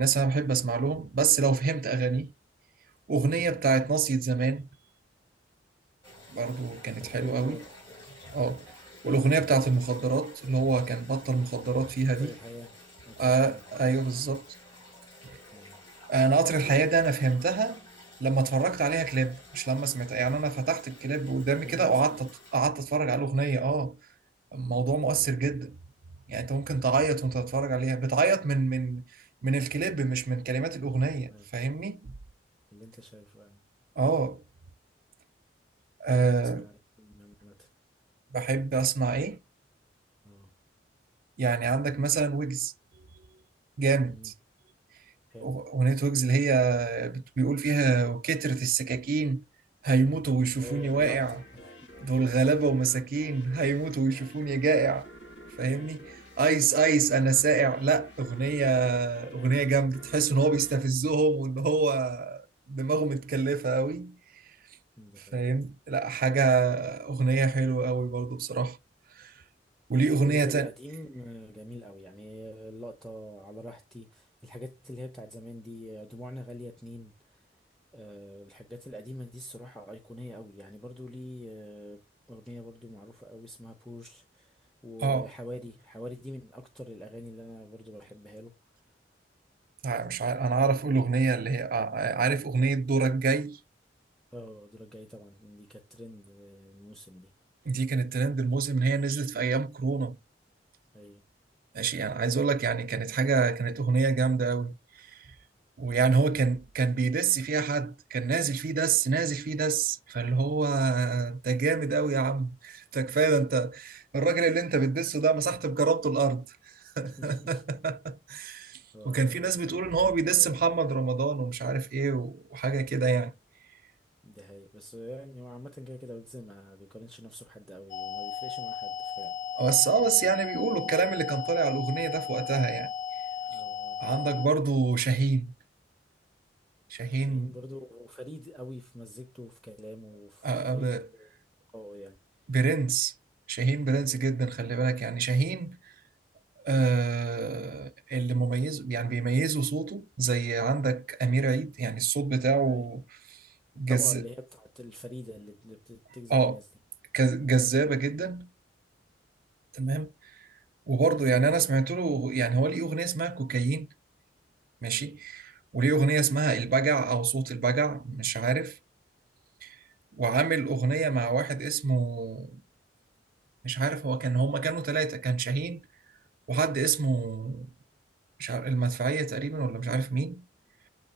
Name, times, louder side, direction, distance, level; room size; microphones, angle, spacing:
voice 1, 0.0-2.3 3.1-4.6 6.3-7.6 8.3-8.7 9.0-12.3 13.2-14.4 16.1-17.9 18.2-24.0 24.5-25.8 26.3-29.1 29.4-32.1 34.0-34.4 36.0-36.7 38.3-39.4 41.4-42.7 43.8-44.3 45.4-49.4 49.8-51.4 52.0-55.1 55.6-64.2 65.3-68.8 69.2-69.3 69.9-70.7 85.0-85.3 89.8-93.6 97.7-100.2 101.7-104.8 105.8-116.5 117.0-118.8 119.1-123.3 129.6-132.9 134.0-135.5 136.9-137.6 140.4-141.1 142.5-143.1 143.5-145.8 146.6-153.0 153.8-154.2 156.3-156.6 157.1-158.5 159.7-160.1 160.9-163.9 164.8-168.7 169.6-169.7 170.1-172.6 173.6-175.8 176.5-177.7 178.4-180.4, right 4 dB, 55° right, 0.5 m, -26 dB
sound 1, 6.0-22.6, left 1 dB, 30° left, 4.4 m, -51 dB
voice 2, 7.0-7.7 12.1-12.7 13.1-13.6 15.5-15.8 21.6-22.2 31.3-31.5 32.7-33.6 36.2-37.7 40.2-40.5 44.0-44.3 45.3-45.5 50.6-51.9 65.0-65.5 70.0-77.6 77.9-82.0 82.3-88.5 94.3-97.3 100.9-101.2 106.0-106.4 117.2-117.6 118.9-120.5 124.2-129.4 130.2-130.4 133.5-134.4 137.1-141.3 141.7-142.5 143.9-144.1 152.6-152.9 153.9-156.7 164.9-165.2, equal, ahead, 0.7 m, -45 dB
sound 2, 50.6-61.9, equal, 80° left, 1.5 m, -49 dB
sound 3, 127.9-134.5, left 8 dB, 45° left, 0.3 m, -36 dB
8.0 x 3.2 x 5.4 m
head